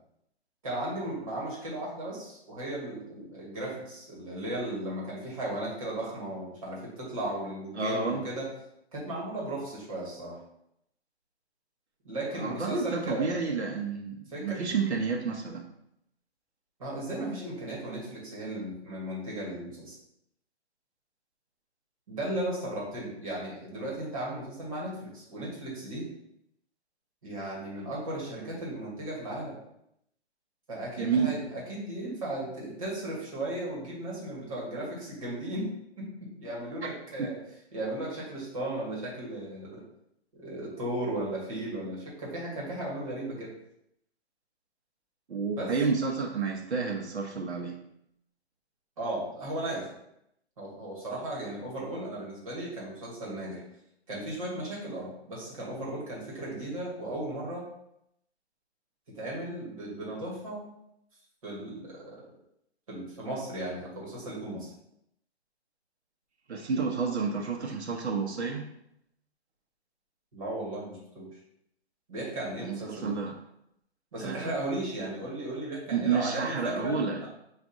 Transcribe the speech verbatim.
كان عندي معاه مشكله واحده بس، وهي ال- ال- الجرافيكس اللي هي ال- لما كان في حيوانات كده ضخمه ومش عارف ايه بتطلع والجن اه وكده، كانت معموله برخص شويه الصراحه. لكن اعتقد ده المسلسل طبيعي لان مفيش كفكره، امكانيات مثلا. ما ازاي ما فيش امكانيات ونتفليكس هي المنتجه للمسلسل؟ ده اللي انا استغربت له. يعني دلوقتي انت عامل مسلسل مع نتفليكس، ونتفليكس دي يعني من اكبر الشركات المنتجه في العالم، فاكيد جميل. هي... اكيد ينفع ت- تصرف شويه وتجيب ناس من بتوع الجرافيكس الجامدين يعملوا لك يعملوا لك شكل شيطان، ولا شكل آه، طور، ولا فيل، ولا شكل، كان في ح- كان في حيوانات غريبه كده. وحقيقي بس المسلسل كان هيستاهل الصرف اللي عليه. اه هو ناجح. هو هو بصراحه يعني اوفر اول انا بالنسبه لي كان مسلسل ناجح. كان في شويه مشاكل اه، بس كان اوفر اول، كان فكره جديده واول مره تتعمل ب... بنظافه في ال... في ال- في مصر، يعني او كمسلسل يكون مصري. بس انت بتهزر، انت ما شفتش مسلسل الوصية؟ لا والله ما شفتوش. بيحكي عن ايه المسلسل المسلسل ده؟ ده بس ما آه، تحرقهوليش، يعني قول لي قول لي بيحكي عن ايه، م- لو مش عجبني الفكره. هحرقهولك.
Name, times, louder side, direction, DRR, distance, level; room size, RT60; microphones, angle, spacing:
voice 1, 0.6-8.5 8.9-10.4 12.0-13.4 14.3-14.8 16.8-20.0 22.1-26.1 27.2-29.5 30.7-35.7 35.9-37.4 37.7-39.8 40.3-43.5 45.6-45.8 49.0-49.9 50.6-53.6 54.1-57.6 59.1-60.6 61.4-62.2 62.9-64.7 70.3-71.3 72.1-73.1 74.1-77.3, right 1 dB, 30° right, -5 dB, 1.4 m, -36 dB
voice 2, 7.7-8.2 12.4-15.6 31.0-31.3 36.8-36.9 45.3-47.8 66.5-68.7 72.6-73.3 74.2-74.6 75.9-77.2, right 5 dB, 80° right, 0 dB, 0.9 m, -30 dB
7.2 x 2.6 x 2.5 m, 0.79 s
hypercardioid pair, 170°, 33 cm